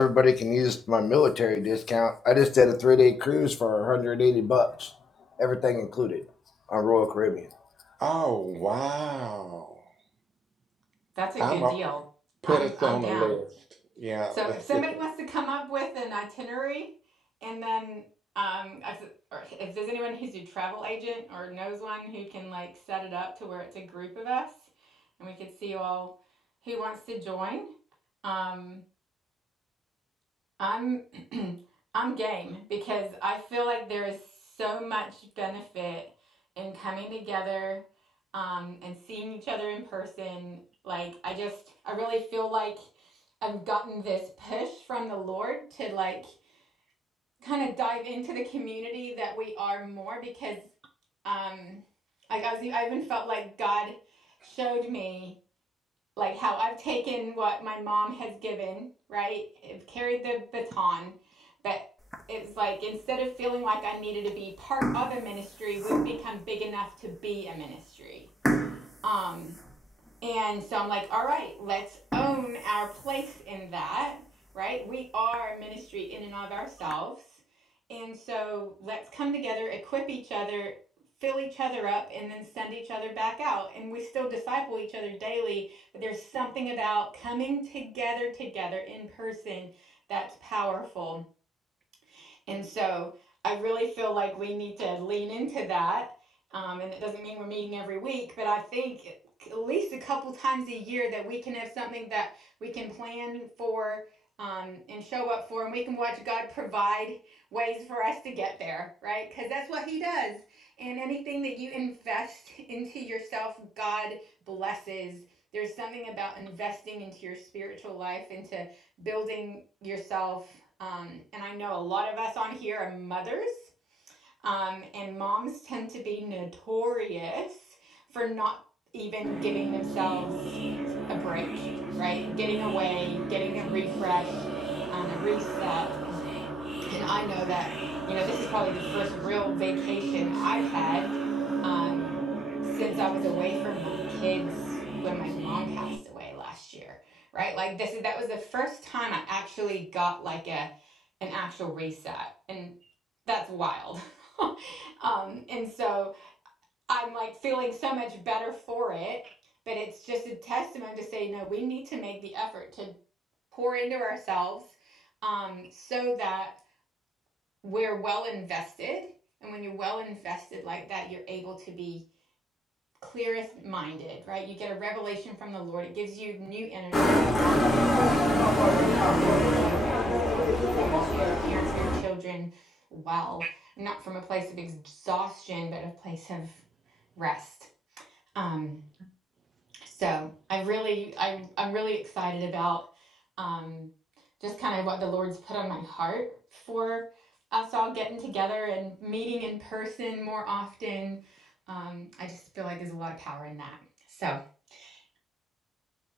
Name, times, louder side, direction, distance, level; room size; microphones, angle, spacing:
voice 1, 0.0-4.9 5.4-6.2 6.7-7.4, left 5 dB, 55° left, 0.6 m, -23 dB
voice 2, 8.0-9.8 11.4-11.7 12.4-13.5 14.0-14.4 183.4-183.5 189.0-189.1, right 4 dB, 45° right, 0.5 m, -28 dB
voice 3, 11.2-12.0 12.4-13.3 14.3-16.9 17.4-18.0 18.3-24.5 25.2-26.1 26.6-27.7 28.2-28.8 30.6-31.6 31.9-34.2 34.6-36.0 36.6-37.8 38.3-40.6 40.8-41.6 41.8-42.9 43.4-46.3 47.4-50.6 51.2-51.8 52.3-54.0 54.4-55.3 56.2-61.8 62.3-68.2 69.0-69.6 70.2-74.2 74.5-77.1 77.9-80.7 81.2-91.2 92.1-93.1 93.4-96.1 96.5-99.1 99.4-104.0 104.4-114.2 114.5-115.2 115.5-123.5 124.2-128.6 128.9-130.6 131.1-131.7 132.0-136.2 136.9-141.3 141.6-142.2 142.8-144.5 145.0-152.7 153.3-156.3 156.9-159.2 159.7-162.9 163.5-164.6 164.9-166.5 167.6-169.1 169.4-172.0 173.0-182.6 182.9-183.4 183.8-186.5 187.2-187.5 188.0-188.1 188.3-188.8 189.8-192.8 193.4-193.9 194.4-197.1 197.5-203.8 204.2-204.4 204.7-205.0, right 2 dB, 80° right, 1.5 m, -33 dB
sound 1, 62.0-62.5 63.1-63.2 64.1-64.3 64.6-66.5 67.1-67.2 67.5-67.6 68.4-70.2 70.6-70.7 71.2-71.3 71.9-73.5 74.0-74.1 74.5-74.6 74.9-75.0 75.3-75.4 76.3-76.9, right 1 dB, ahead, 0.8 m, -34 dB
sound 2, 129.2-146.0, right 3 dB, 20° right, 1.6 m, -33 dB
Motorcycle, 176.9-182.0, left 1 dB, 30° left, 1.4 m, -24 dB
4.2 x 2.7 x 4.0 m
cardioid pair, 90°, 0 cm